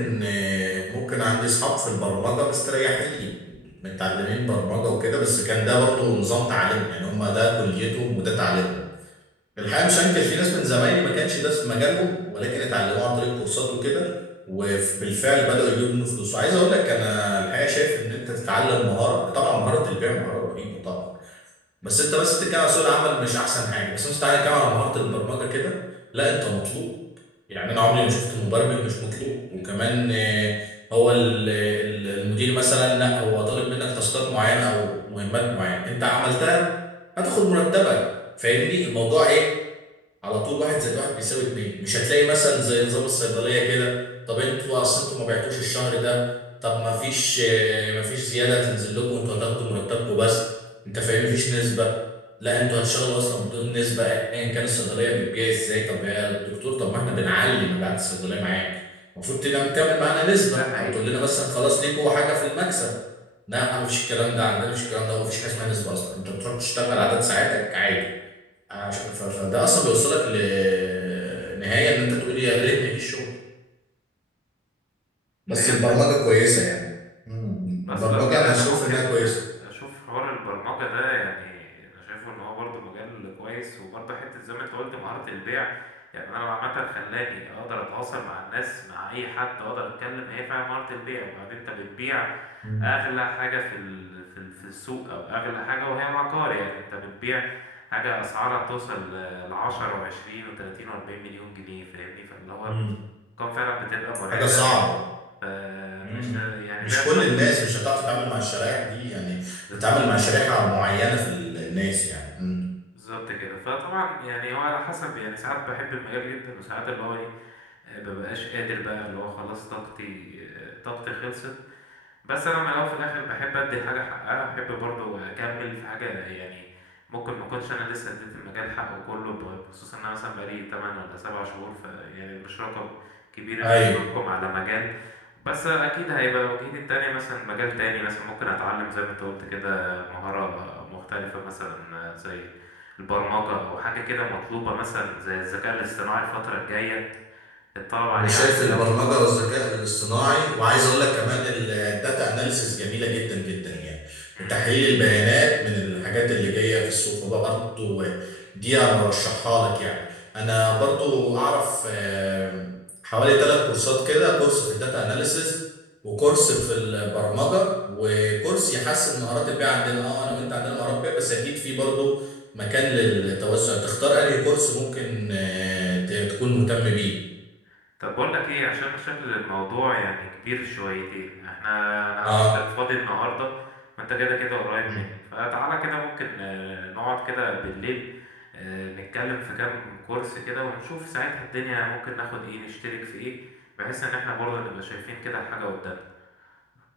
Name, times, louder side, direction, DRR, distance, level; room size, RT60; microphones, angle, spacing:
voice 1, 0.0-8.8 9.6-14.1 14.5-21.4 21.8-25.7 26.1-26.9 27.5-30.5 30.9-36.6 37.2-38.0 38.4-39.5 40.2-44.0 44.3-46.3 46.6-50.5 50.8-52.0 52.4-58.7 59.2-62.9 63.5-68.0 68.7-73.3 75.5-76.8 77.3-79.3 92.6-92.9 102.6-102.9 104.3-105.0 106.0-106.5 106.8-112.6 133.6-134.0 148.1-162.7 163.0-165.6 166.0-172.3 172.5-177.2 182.2-182.6 184.9-185.0, equal, ahead, -7 dB, 0.9 m, -22 dB
voice 2, 60.5-61.2 75.6-75.8 77.9-102.7 103.4-104.6 105.4-107.2 109.7-110.0 113.0-133.8 134.1-147.0 147.3-147.6 147.9-148.9 154.4-154.5 178.0-182.4 182.9-185.1 185.3-193.3 193.8-195.9, left 1 dB, 85° left, 1 dB, 0.6 m, -30 dB
4.5 x 3.6 x 2.5 m, 1.0 s
head